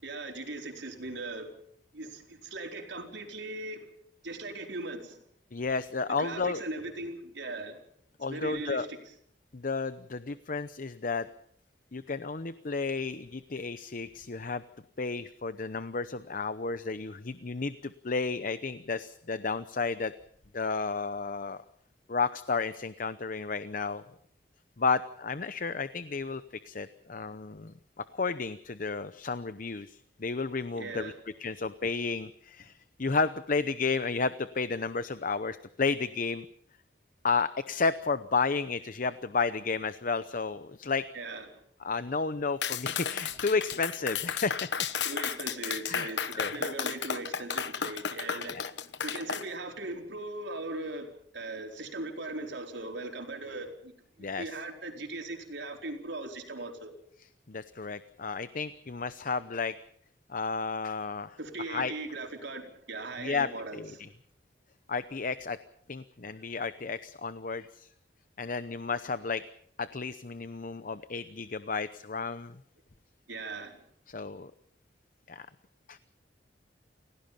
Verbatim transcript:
Yeah, G T A six has been a, it's, it's like a completely, just like a humans. Yes, uh, The although graphics and everything, yeah, it's very although the realistic. the the difference is that you can only play G T A six. You have to pay for the numbers of hours that you hit, you need to play. I think that's the downside that the Rockstar is encountering right now. But I'm not sure. I think they will fix it. Um, according to the some reviews, they will remove the Yeah, restrictions of paying. You have to play the game and you have to pay the numbers of hours to play the game, uh, except for buying it, 'cause you have to buy the game as well. So it's like yeah, uh, no, no for me. Too expensive. too expensive. It's, it's definitely going to be too expensive to play it. And uh, we can say we have to improve our uh, uh, system requirements also. Well, compared to uh, if we Yes, had the G T A six, we have to improve our system also. that's correct. Uh, I think you must have like uh, a high, fifty eighty graphic card, yeah, high-end yeah, models. fifty eighty. R T X, I think NVIDIA R T X onwards, and then you must have like at least minimum of eight gigabytes RAM. Yeah, So yeah,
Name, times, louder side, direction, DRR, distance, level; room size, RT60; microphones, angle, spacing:
voice 1, 0.0-1.6 1.9-3.8 4.2-5.2 6.2-7.8 8.3-9.1 30.8-31.2 41.1-41.6 45.0-53.9 54.4-56.9 61.4-64.0 73.3-73.8, right 2 dB, 90° right, 2 dB, 4.4 m, -39 dB
voice 2, 5.5-6.6 8.2-8.9 9.5-11.3 11.9-14.6 15.0-20.1 20.5-21.6 22.1-24.0 24.8-27.7 28.1-31.1 31.4-32.7 33.0-36.5 37.2-41.0 41.8-44.7 45.9-46.5 48.5-48.7 54.2-54.5 57.5-59.8 60.3-61.4 61.7-61.9 63.2-63.5 63.7-63.9 64.9-65.6 65.9-67.9 68.4-69.4 69.8-72.6 74.1-74.5 75.3-75.5 75.9-76.0, left 4 dB, 50° left, 13 dB, 0.8 m, -32 dB
Clapping, 42.6-49.5, left 7 dB, 75° left, 1.2 m, -33 dB
29.5 x 17.0 x 5.7 m, 0.66 s
head